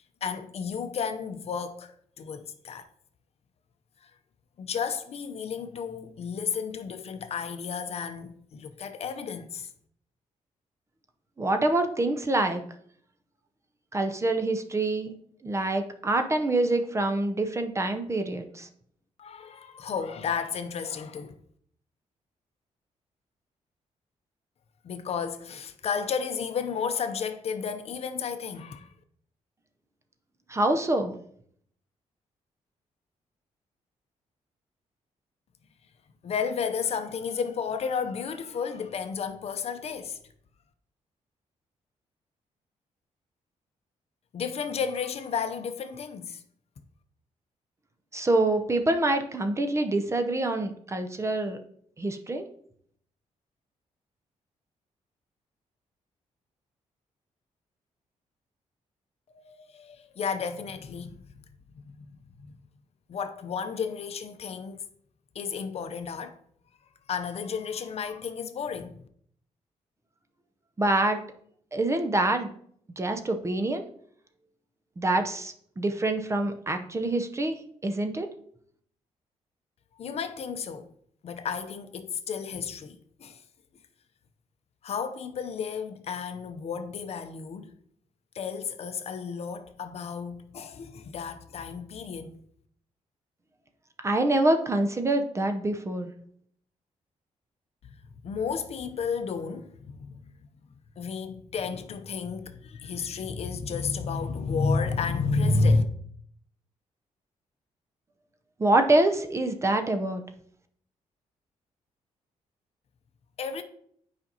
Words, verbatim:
and you can work towards that. Just be willing to listen to different ideas and look at evidence. What about things like cultural history, like art and music from different time periods? Oh, that's interesting too. Because culture is even more subjective than events, I think. How so? Well, whether something is important or beautiful depends on personal taste. Different generation value different things. So people might completely disagree on cultural history. Yeah, definitely. What one generation thinks is important art, another generation might think is boring. But isn't that just opinion? That's different from actual history, isn't it? You might think so, but I think it's still history. How people lived and what they valued tells us a lot about that time period. I never considered that before. Most people don't. We tend to think history is just about war and president. What else is that about? Everything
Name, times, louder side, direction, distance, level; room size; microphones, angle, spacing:
voice 1, 0.2-2.9 4.0-4.1 4.6-9.7 19.2-21.3 24.8-28.9 36.2-40.2 44.3-46.4 59.3-61.2 61.8-62.5 63.1-64.8 65.3-66.4 67.1-69.0 80.0-80.9 81.2-83.4 84.8-87.7 88.3-92.4 98.2-100.2 101.0-105.8 113.4-113.6, left 5 dB, 55° left, 0.6 m, -32 dB
voice 2, 11.4-12.6 13.9-15.1 15.4-18.7 30.5-31.1 48.1-51.6 52.0-52.4 70.8-71.2 71.7-72.5 73.0-73.8 75.0-77.6 77.8-78.3 94.0-96.1 108.6-110.2, right 2 dB, 20° right, 0.7 m, -26 dB
8.5 x 5.0 x 2.8 m
cardioid pair, 110°, 13 cm